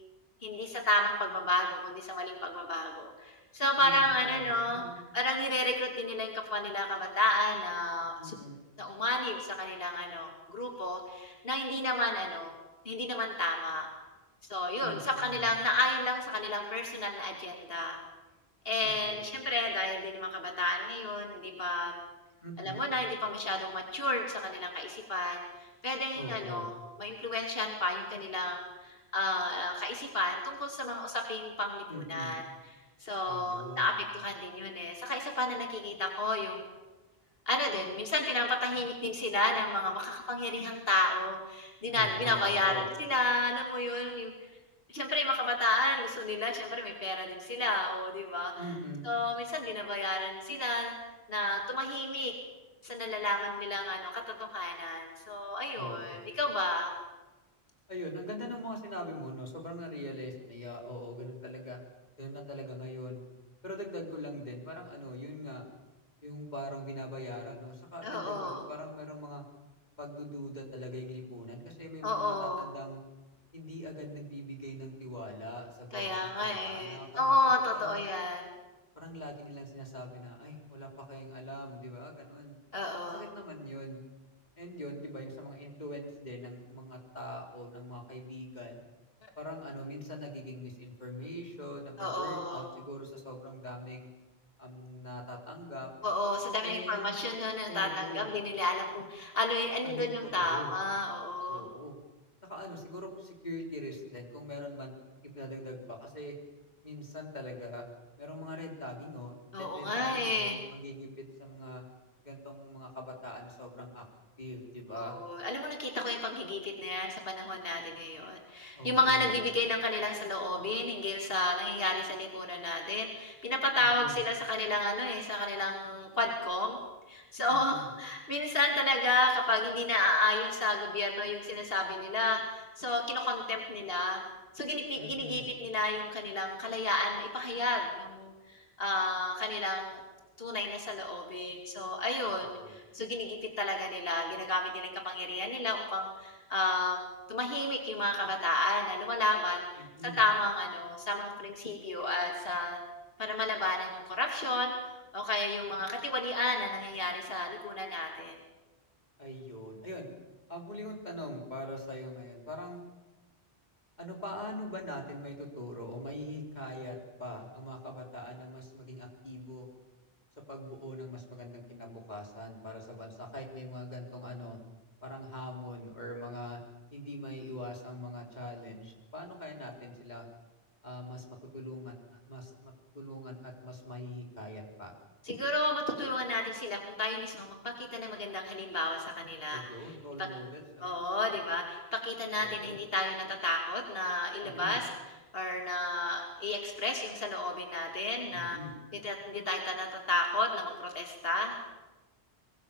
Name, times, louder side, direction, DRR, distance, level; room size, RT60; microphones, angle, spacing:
voice 1, 0.4-4.8 5.1-8.4 8.8-12.5 12.8-13.9 14.5-18.0 18.6-22.0 22.6-26.7 27.0-32.4 33.0-36.6 37.5-44.3 44.9-48.5 49.0-50.9 51.3-52.3 52.8-56.9 68.0-68.6 72.0-72.6 75.9-78.5 82.7-83.2 92.0-92.6 96.0-101.6 109.5-110.6 114.9-126.8 127.1-134.2 134.5-140.0 140.4-149.9 150.2-152.8 153.2-154.7 155.1-158.3 185.3-189.6 190.8-194.9 195.3-198.6 198.9-201.7, left 2 dB, 65° left, 2 dB, 3.0 m, -32 dB
voice 2, 3.8-5.0 8.2-8.6 14.8-15.5 18.8-19.5 22.4-22.8 26.1-26.7 31.9-32.4 33.2-34.0 41.9-42.9 48.6-49.1 55.7-56.3 57.9-61.8 62.2-63.3 63.6-65.6 66.2-69.4 70.0-73.0 73.5-77.4 77.8-78.1 78.9-82.6 83.0-84.0 84.6-88.8 89.4-94.1 94.6-95.9 96.6-97.1 97.7-98.3 99.8-100.7 101.5-102.0 102.4-104.9 105.2-106.4 106.8-107.9 108.2-111.8 112.2-114.0 114.4-115.2 118.7-119.3 123.7-124.2 127.5-127.9 134.9-135.5 142.4-142.7 149.7-150.2 159.2-160.1 160.5-162.8 164.0-169.7 170.5-174.6 175.0-176.6 176.9-180.3 180.8-181.9 182.3-184.9 189.5-190.9 192.4-192.7 194.4-194.8 198.3-198.7, left 1 dB, 45° left, 1 dB, 4.2 m, -42 dB
24.5 x 22.5 x 7.3 m, 1.1 s
omnidirectional pair, 1.0 m